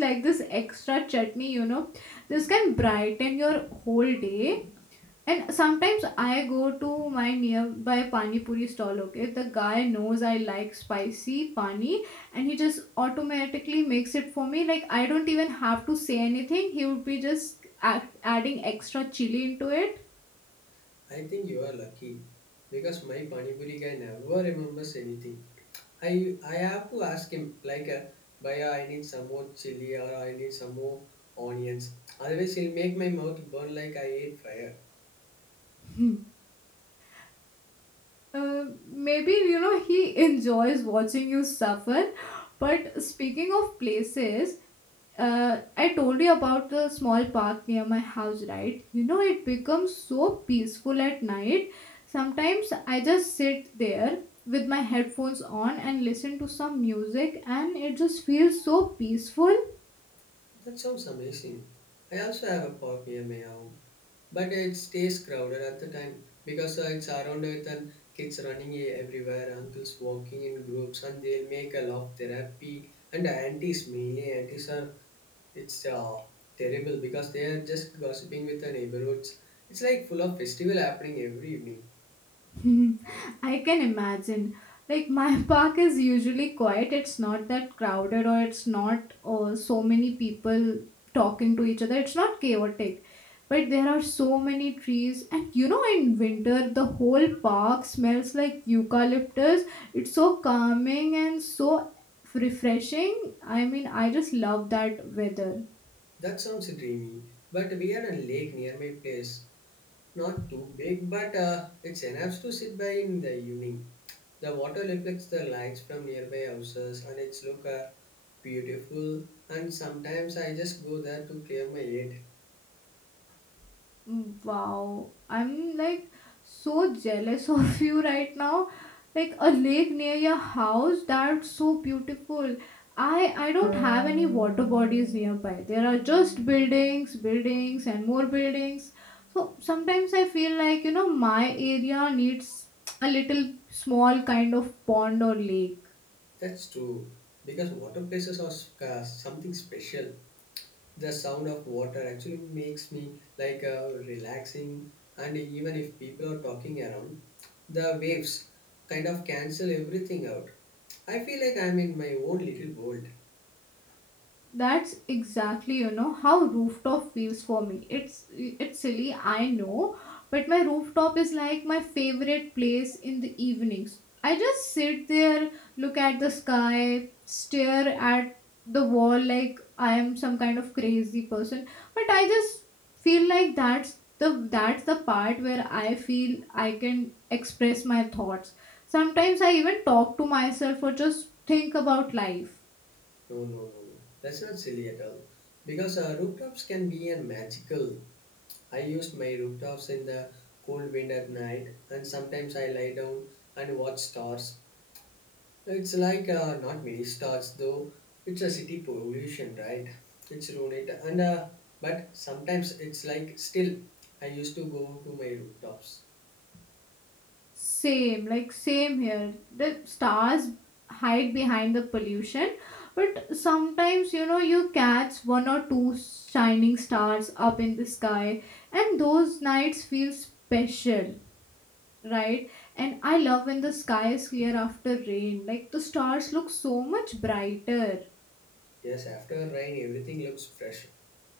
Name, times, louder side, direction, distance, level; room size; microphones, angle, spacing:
voice 1, 0.0-4.7 5.3-17.5 17.8-19.9 35.9-36.2 37.1-37.2 38.3-44.5 45.2-54.2 54.5-59.6 82.6-89.0 89.2-90.8 91.1-101.8 102.3-105.6 124.1-126.0 126.5-142.5 143.0-145.7 164.5-168.0 168.3-173.9 174.2-177.0 177.3-178.2 178.7-179.5 179.8-182.6 183.0-183.9 184.2-191.2 191.5-192.4 217.6-220.5 220.9-230.2 230.5-231.1 232.0-238.0, left 1 dB, 10° left, 0.5 m, -26 dB
voice 2, 21.1-22.2 22.7-25.4 25.7-28.1 28.4-31.0 31.4-34.7 60.5-61.7 62.1-63.7 64.3-72.9 73.1-74.9 75.5-76.2 76.6-79.3 79.7-81.8 83.0-83.1 106.2-107.3 107.5-109.4 110.1-113.8 114.4-117.9 118.4-122.2 146.4-147.1 147.4-150.1 150.6-150.7 151.0-154.9 155.2-157.2 157.7-158.4 158.9-160.5 161.1-163.1 193.3-195.2 195.7-198.0 198.7-200.4 200.6-203.3 203.6-204.5 205.7-207.9 208.3-210.0 210.3-211.5 211.8-213.8 214.2-216.0 238.8-240.9, left 1 dB, 55° left, 1.1 m, -33 dB
Harp, 133.6-137.0 137.4-138.4, right 1 dB, 60° right, 0.7 m, -37 dB
4.6 x 2.6 x 2.5 m
head